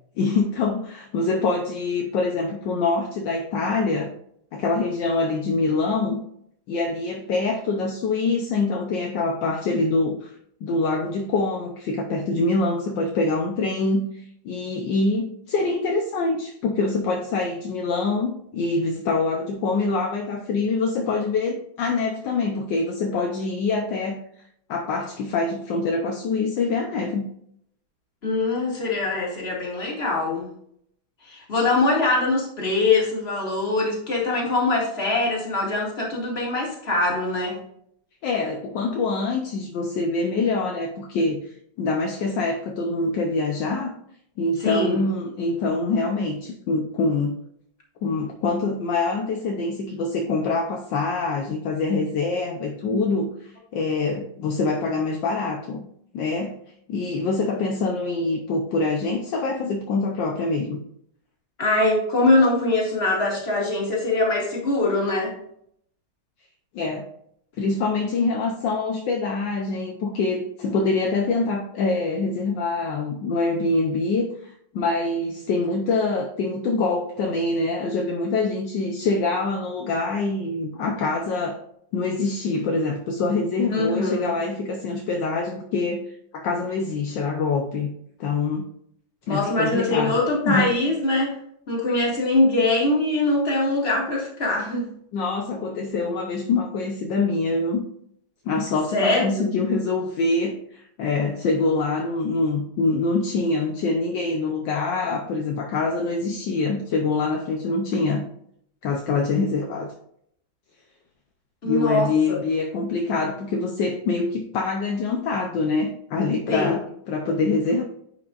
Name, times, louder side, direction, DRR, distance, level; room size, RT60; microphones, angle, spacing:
voice 1, 0.2-4.1 4.5-6.2 6.7-10.4 10.6-24.2 24.7-27.3 38.2-41.5 41.8-43.9 44.4-47.4 48.0-55.9 56.1-56.6 56.9-60.8 66.7-67.1 67.6-81.6 81.9-87.9 88.2-88.7 89.3-90.2 90.4-90.8 95.1-97.9 98.4-108.3 108.8-109.9 111.6-117.8, left 3 dB, 70° left, 3 dB, 1.4 m, -25 dB
voice 2, 28.2-30.5 31.3-37.6 44.6-45.0 61.6-65.3 83.7-84.3 89.3-91.4 91.7-94.9 98.9-99.5 111.6-112.1 116.5-116.7, left 2 dB, 30° left, -3 dB, 2.3 m, -22 dB
9.5 x 5.3 x 2.4 m, 0.70 s
omnidirectional pair, 2.2 m